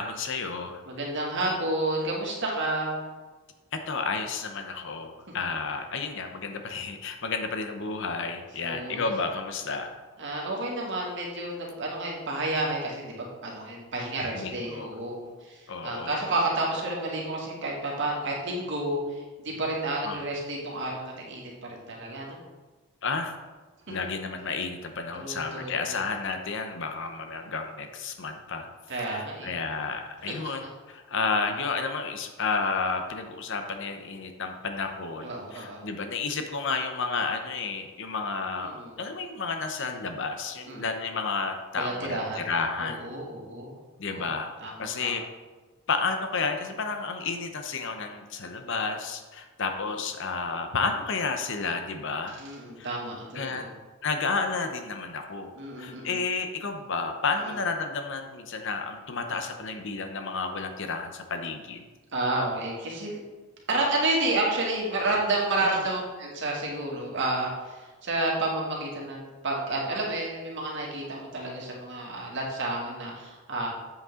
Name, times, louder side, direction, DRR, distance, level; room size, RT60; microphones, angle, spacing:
voice 1, 0.0-0.8 3.7-10.0 14.3-14.9 15.7-16.2 20.0-20.2 23.0-23.4 23.9-28.7 29.1-43.1 44.0-44.5 44.8-45.2 45.9-52.4 52.8-52.9 53.3-53.7 54.0-55.5 55.8-61.9 65.6-65.9, left 4 dB, 60° left, 6 dB, 0.8 m, -31 dB
voice 2, 0.9-3.0 8.6-9.1 10.2-22.4 25.2-26.0 28.9-29.5 35.2-35.8 38.6-39.0 40.7-40.9 41.8-42.5 42.8-43.7 44.1-44.3 44.6-45.1 52.4-53.7 55.6-56.2 62.1-63.1 63.7-73.7, right 2 dB, 55° right, -3 dB, 2.2 m, -30 dB
8.3 x 7.9 x 3.7 m, 1.3 s
head